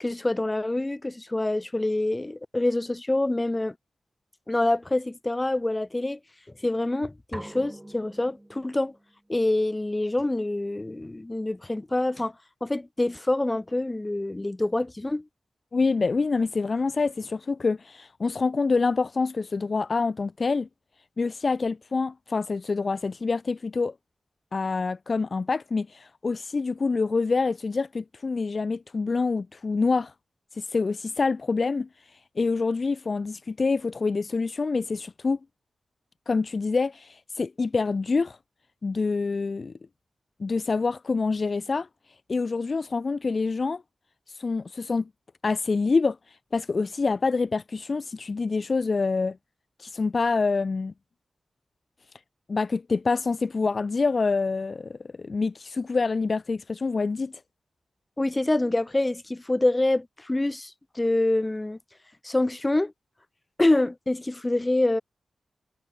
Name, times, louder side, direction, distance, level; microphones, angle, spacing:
voice 1, 0.0-3.7 4.5-6.2 6.6-8.9 9.3-12.3 12.6-15.3 58.2-61.8 62.2-62.9 63.6-65.0, left 2 dB, 25° left, 0.8 m, -26 dB
sound 1, 7.3-9.1, right 1 dB, 15° right, 1.8 m, -43 dB
voice 2, 15.7-20.7 21.2-23.9 24.5-30.1 30.6-31.9 32.4-35.4 36.3-38.4 38.8-39.7 40.4-41.9 42.3-43.8 44.4-45.1 45.4-46.2 46.5-49.4 49.8-50.9 52.5-57.3, left 4 dB, 55° left, 0.5 m, -26 dB
supercardioid pair, 40°, 0 cm